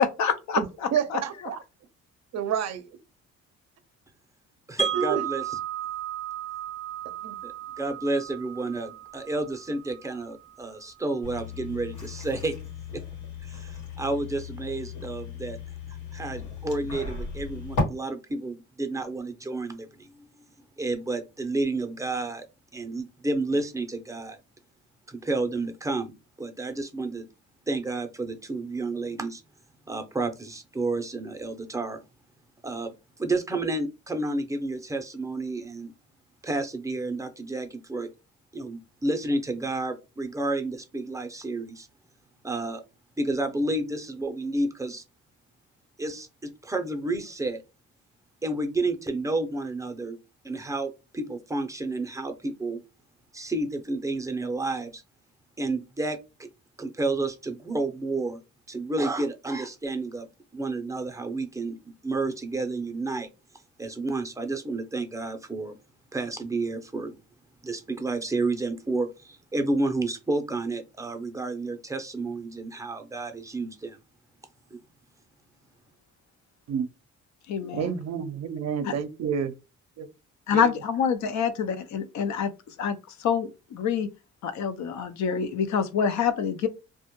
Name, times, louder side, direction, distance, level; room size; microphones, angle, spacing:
voice 1, 0.2-0.6 1.1-1.2 77.5-78.0 78.8-78.9 80.5-82.5 82.8-83.0 83.2-84.1 84.4-86.7, left 7 dB, 70° left, 0.5 m, -26 dB
voice 2, 0.9-1.6 2.3-2.8 4.9-5.2 7.2-7.4 76.7-76.9 77.7-79.5 80.0-80.1 80.5-80.7, right 7 dB, 60° right, 0.5 m, -29 dB
voice 3, 4.7-5.4 7.4-7.5 7.8-12.6 12.9-13.0 13.4-15.6 16.1-20.3 20.8-22.4 22.7-24.4 25.1-26.1 26.4-27.3 27.7-29.4 29.9-32.0 32.6-32.9 33.2-35.9 36.4-38.1 38.5-41.9 42.4-42.8 43.2-45.0 46.0-47.6 48.4-50.2 50.4-52.8 53.3-55.0 55.6-56.5 56.8-58.4 58.7-61.8 62.0-63.3 63.8-65.8 66.1-67.1 67.6-74.0, right 2 dB, 10° right, 0.5 m, -30 dB
Wind chime, 4.8-10.8, right 9 dB, 25° left, 0.7 m, -34 dB
sound 1, 11.2-17.8, left 4 dB, 90° left, 1.1 m, -36 dB
2.2 x 2.0 x 2.9 m
cardioid pair, 90°, 30 cm